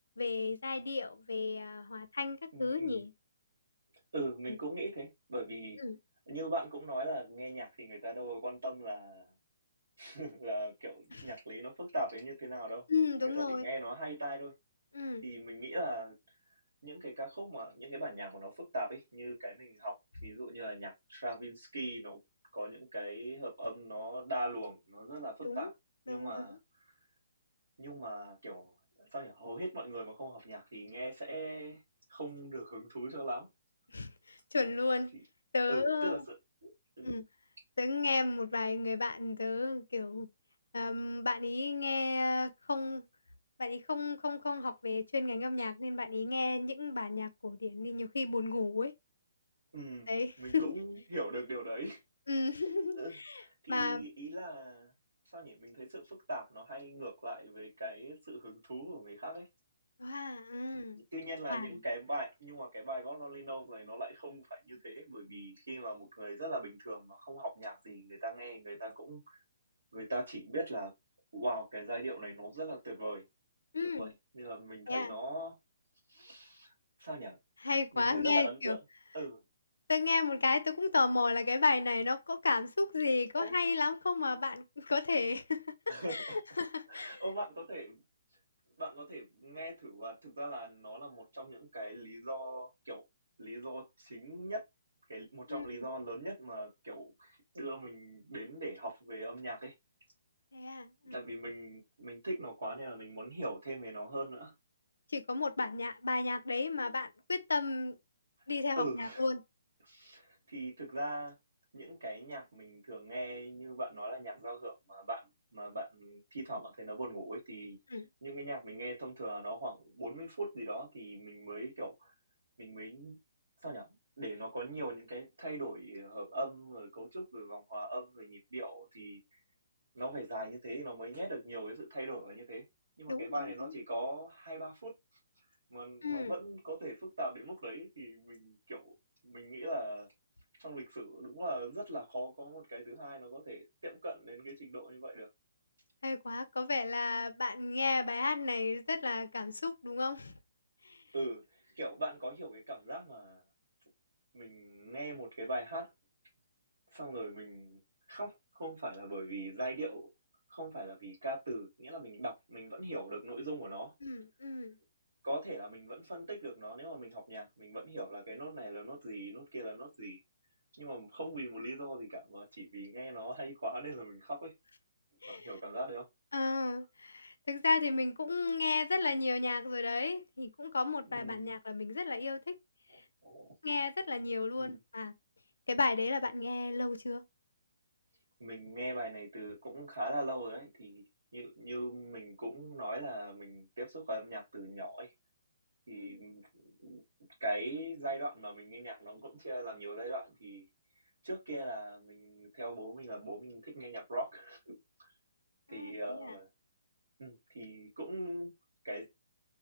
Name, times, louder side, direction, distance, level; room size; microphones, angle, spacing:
voice 1, 0.2-3.1 5.8-6.0 12.9-13.7 14.9-15.2 25.4-25.7 26.1-26.4 33.9-35.1 35.5-36.2 37.0-37.2 37.8-40.3 40.7-43.0 43.6-48.9 50.1-50.7 52.3-53.3 53.7-54.0 60.0-61.0 61.5-61.7 73.7-74.1 74.9-75.1 77.6-78.8 79.9-85.7 86.1-87.2 95.5-95.8 100.5-101.2 105.1-107.9 108.5-109.4 117.9-118.0 133.1-133.7 136.0-136.3 146.0-150.3 150.8-151.0 164.0-164.8 175.2-175.5 176.3-182.6 183.6-185.1 185.7-187.2 195.9-196.2 205.7-206.3, left 3 dB, 85° left, 0.4 m, -33 dB
voice 2, 2.5-3.0 4.1-5.8 6.3-9.3 10.0-12.9 13.3-14.5 15.2-16.1 16.8-20.0 20.2-22.2 22.5-25.7 26.1-26.6 27.8-28.7 29.0-31.8 32.1-33.5 35.1-35.2 35.7-36.3 36.6-36.7 37.0-37.2 45.6-45.7 49.7-50.1 50.4-52.0 53.0-54.9 55.3-59.5 60.9-69.4 69.9-70.9 71.3-73.2 73.8-74.1 74.3-75.6 76.1-76.7 77.0-77.4 77.9-78.8 79.1-79.4 83.4-83.6 85.9-86.4 86.9-88.0 88.8-93.0 93.4-94.6 95.1-99.7 101.0-104.5 108.8-109.2 109.8-111.3 111.7-122.1 122.6-123.2 123.6-129.2 129.9-132.6 133.0-134.9 135.7-138.9 139.2-140.1 140.6-145.3 151.1-153.4 154.3-155.9 156.9-157.8 158.1-160.1 160.5-163.9 165.2-170.2 170.8-174.5 175.2-176.0 181.1-181.5 183.2-183.5 184.6-184.8 188.4-191.0 191.3-195.1 195.9-197.0 197.4-200.6 201.2-205.1 205.7-206.5 207.2-208.5 208.8-209.1, right 1 dB, 85° right, 1.2 m, -41 dB
2.2 x 2.1 x 2.6 m
hypercardioid pair, 145°, 0 cm